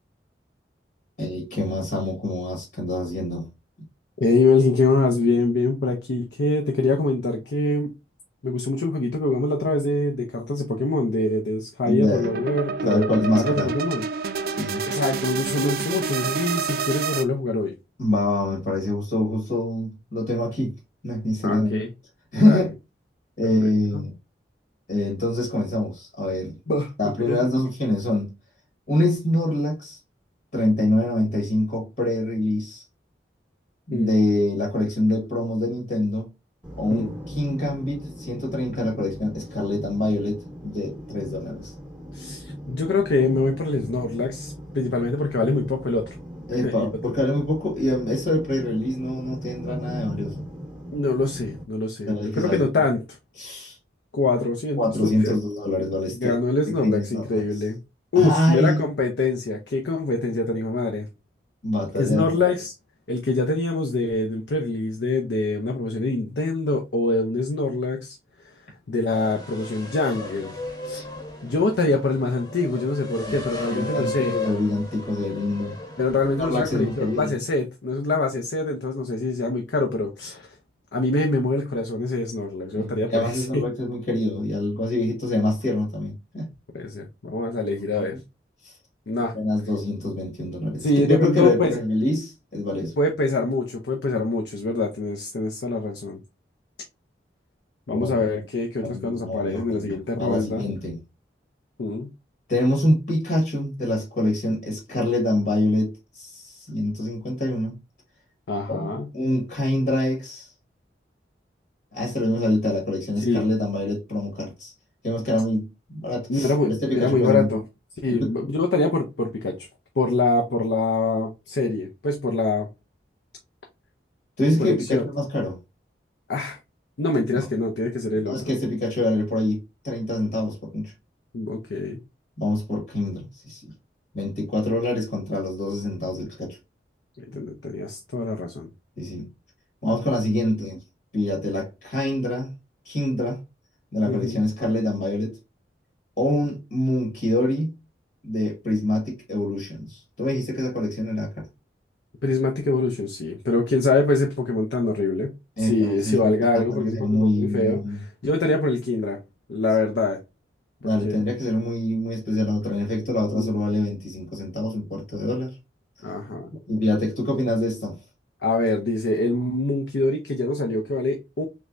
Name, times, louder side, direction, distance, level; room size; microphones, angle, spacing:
voice 1, 1.2-3.5 11.8-12.3 12.8-13.7 14.6-14.8 18.0-20.7 21.0-21.8 22.3-22.7 23.4-24.1 24.9-26.6 27.0-28.3 28.9-30.0 30.5-32.8 33.9-36.3 36.8-41.7 46.5-50.5 52.1-52.7 53.4-53.8 54.8-56.4 56.8-57.4 58.1-58.8 61.6-62.4 73.2-73.3 73.7-75.7 76.3-77.3 82.7-86.5 87.7-88.2 88.6-88.7 89.3-92.9 97.9-98.4 98.8-101.0 102.5-107.8 108.7-110.5 111.9-114.7 115.0-117.5 118.1-118.2 124.4-125.6 127.3-127.5 128.1-130.9 132.4-133.7 134.1-136.6 139.0-139.3 139.8-140.8 141.1-142.5 142.8-143.4 143.9-145.4 146.2-147.8 148.2-151.5 155.6-158.0 160.8-165.5 166.7-168.0, left 1 dB, 60° left, 1.2 m, -25 dB
voice 2, 4.2-7.9 8.4-14.0 14.9-17.7 21.4-21.9 22.4-22.6 23.9-24.0 26.7-27.4 33.9-34.1 36.9-37.1 42.1-46.2 46.6-46.9 50.9-53.0 54.1-55.3 56.2-57.8 58.1-61.1 61.9-62.7 63.1-68.2 68.9-70.6 70.8-71.0 71.4-74.4 76.0-80.5 80.9-83.6 86.7-88.2 89.1-89.3 90.8-91.7 93.0-96.2 97.9-100.7 101.8-102.1 108.5-109.1 113.2-113.4 116.3-117.6 118.0-119.5 120.0-122.7 124.6-125.0 126.3-126.6 127.0-128.3 131.3-132.0 137.2-138.7 144.1-144.4 152.2-157.8 158.2-159.2 159.5-160.2 160.8-161.2 163.3-163.5 166.0-166.5 168.4-171.5, left 3 dB, 80° left, 0.5 m, -24 dB
sound 1, 12.1-17.2, right 5 dB, 55° right, 0.3 m, -28 dB
sound 2, 36.6-51.6, equal, 5° right, 0.8 m, -38 dB
sound 3, 69.1-77.3, left 3 dB, 20° left, 0.9 m, -35 dB
3.3 x 3.2 x 2.5 m
head